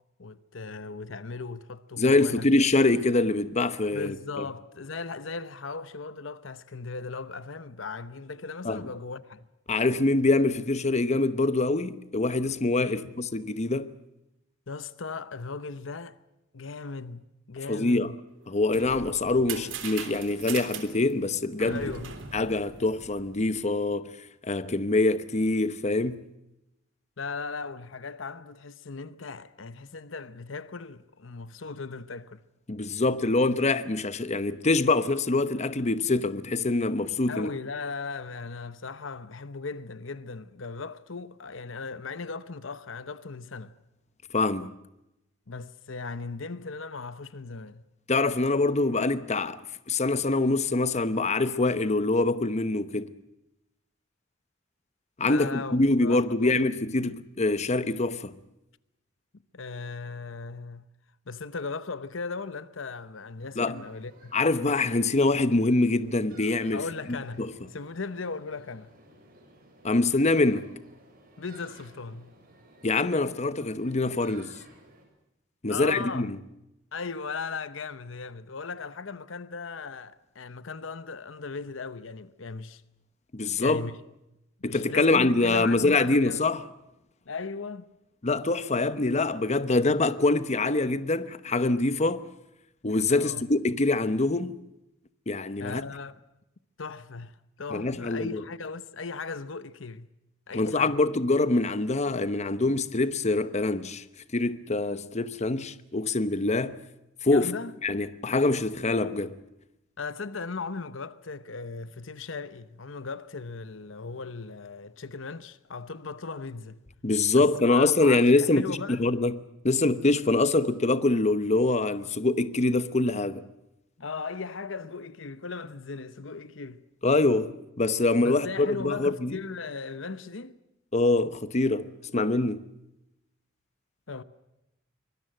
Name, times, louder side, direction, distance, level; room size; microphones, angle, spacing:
voice 1, 0.2-2.5 3.9-9.5 12.8-13.2 14.7-16.2 16.5-18.2 19.3-19.7 21.7-22.1 27.2-32.4 37.3-43.7 45.5-47.8 55.2-56.5 59.5-60.8 61.3-64.3 66.7-67.4 67.7-68.9 71.4-72.3 75.7-76.3 76.9-82.8 83.6-84.0 84.6-86.4 87.3-87.9 93.1-93.5 95.6-96.2 96.8-100.1 100.5-101.0 107.3-107.7 110.0-116.8 117.3-119.0 124.0-126.8 128.2-130.6 134.1-134.2, left 4 dB, 70° left, 0.9 m, -37 dB
voice 2, 2.0-4.5 8.6-8.8 9.7-13.9 17.7-18.1 18.5-21.8 22.3-26.2 32.7-37.5 44.3-44.7 48.1-49.6 49.9-53.1 55.2-58.4 63.6-63.8 64.3-66.8 67.4-67.5 69.8-70.7 72.8-74.6 75.6-76.4 83.3-83.9 84.6-86.6 88.2-92.3 92.8-94.6 95.3-95.8 97.7-98.4 100.5-104.0 104.3-106.8 107.2-107.5 107.8-109.4 117.0-123.4 127.0-129.4 130.9-132.6, left 2 dB, 35° left, 0.9 m, -25 dB
sound 1, 18.4-23.4, right 6 dB, 70° right, 3.2 m, -40 dB
sound 2, 63.7-75.1, right 2 dB, 50° right, 6.8 m, -55 dB
24.5 x 20.5 x 7.7 m
head